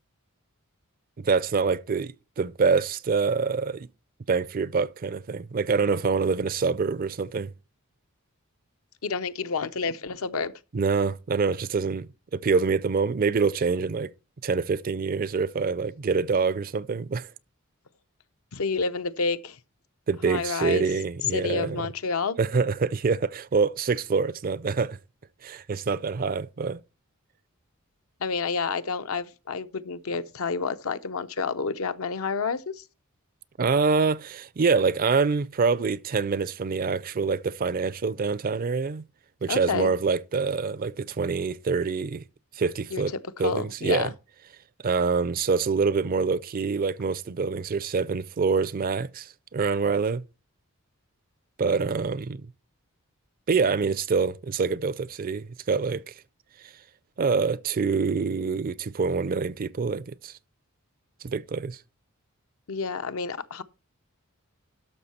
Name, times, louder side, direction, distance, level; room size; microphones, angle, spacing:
voice 1, 1.2-3.9 4.3-7.5 10.7-14.1 14.4-17.3 20.1-21.9 22.4-25.0 25.4-26.8 33.6-39.0 39.4-42.2 42.6-43.1 43.4-44.1 44.8-50.2 51.6-52.5 53.5-56.1 56.6-56.7 57.2-60.3 61.2-61.8, right 5 dB, 40° right, 0.4 m, -26 dB
voice 2, 9.0-10.5 18.5-19.6 20.3-20.8 21.3-22.4 28.2-32.8 39.5-39.9 42.9-43.0 43.4-44.1 62.7-63.6, left 4 dB, 70° left, 0.7 m, -29 dB
12.0 x 6.5 x 4.2 m
head